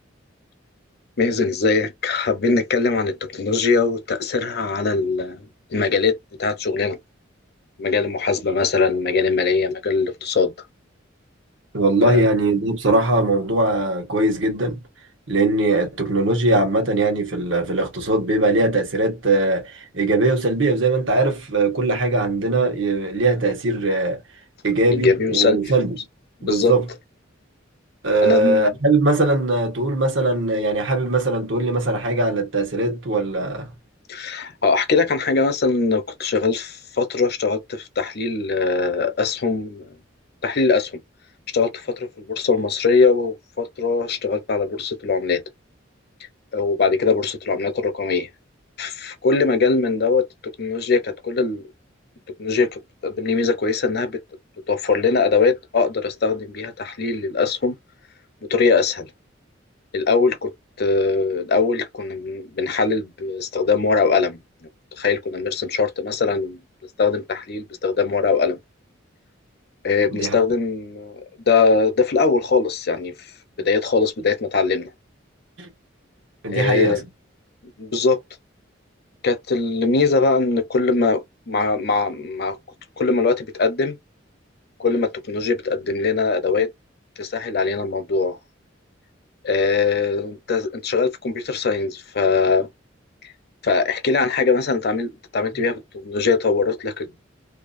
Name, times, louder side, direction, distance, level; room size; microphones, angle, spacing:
voice 1, 1.2-7.0 7.8-10.5 12.0-12.2 24.9-25.7 26.5-26.7 28.2-28.7 34.1-39.9 40.4-41.0 41.5-45.4 46.5-48.3 48.8-50.2 50.6-51.6 52.4-54.2 54.7-57.7 58.5-59.1 59.9-60.5 60.8-64.4 65.0-66.6 67.0-68.6 69.8-71.2 71.5-73.1 73.6-74.9 76.5-77.0 77.8-78.2 79.2-82.6 83.0-84.0 84.8-86.7 87.2-88.4 89.4-92.7 93.6-97.1, left 4 dB, 55° left, 0.8 m, -21 dB
voice 2, 11.7-14.8 15.3-24.2 24.6-26.0 26.4-26.9 28.0-33.7 70.1-70.4 75.6-75.7 76.4-77.0, right 2 dB, 80° right, 1.2 m, -20 dB
2.8 x 2.4 x 2.5 m
head